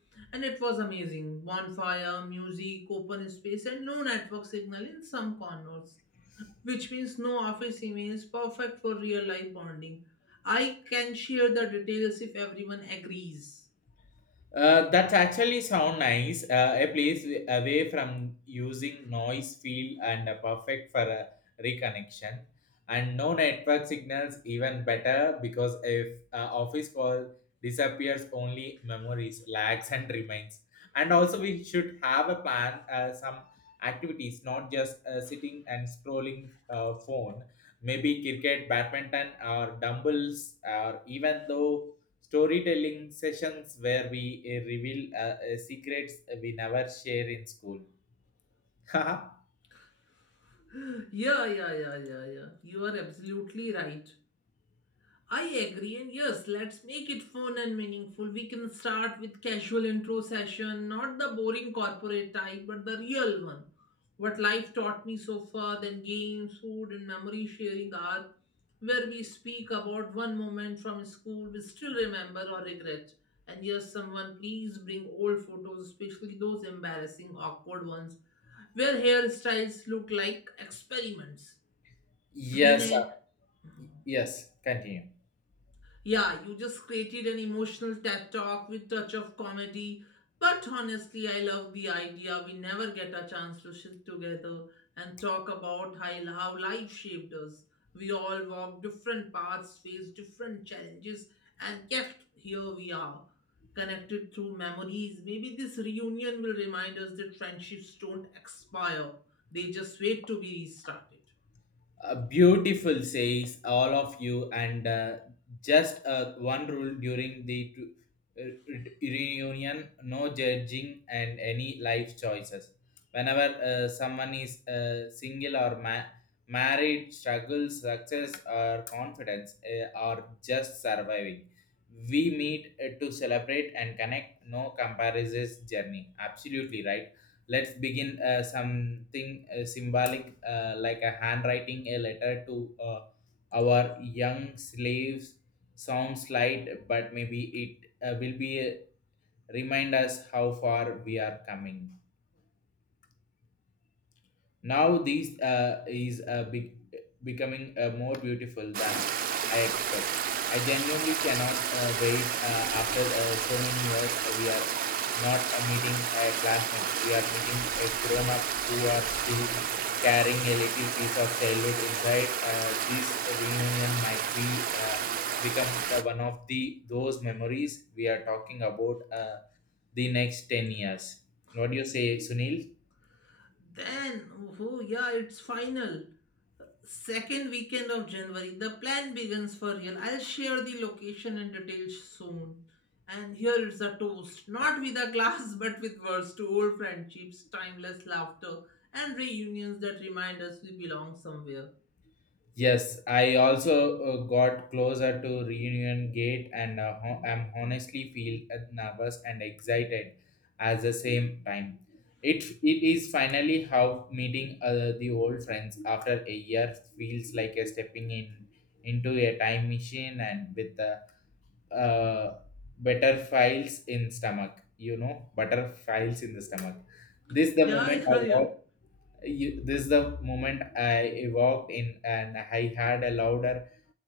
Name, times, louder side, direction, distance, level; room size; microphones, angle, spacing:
voice 1, 0.1-5.8 6.4-10.0 10.4-13.6 49.7-49.9 50.7-54.0 55.3-63.6 64.2-68.3 68.8-73.0 73.5-78.1 78.5-81.5 82.5-83.0 83.6-84.0 86.0-90.1 90.4-94.6 95.0-97.5 97.9-101.2 101.6-102.1 102.4-103.2 103.8-109.1 109.5-111.0 181.5-181.6 183.3-186.0 186.9-192.6 193.1-198.6 198.9-201.7 227.6-228.4, left 3 dB, 85° left, 1.5 m, -34 dB
voice 2, 14.5-21.3 21.6-22.4 22.9-27.3 27.6-30.5 30.8-33.4 33.8-37.4 37.8-41.9 42.3-47.8 48.9-49.4 82.4-83.1 84.1-85.1 112.0-115.3 115.6-117.9 118.4-122.7 123.1-126.1 126.5-131.4 132.0-137.1 137.5-143.0 143.5-145.3 145.8-147.7 148.0-148.8 149.5-151.9 154.6-159.2 159.5-160.1 160.5-164.7 165.2-169.6 170.0-175.1 175.4-179.4 180.0-181.1 181.5-182.7 202.6-210.1 210.6-211.8 212.2-218.3 218.8-221.1 221.7-222.4 222.8-224.5 224.8-228.5 229.2-233.7, left 4 dB, 45° left, 0.3 m, -30 dB
Stream, 158.7-176.0, right 8 dB, 50° right, 0.4 m, -31 dB
8.4 x 4.0 x 2.9 m
head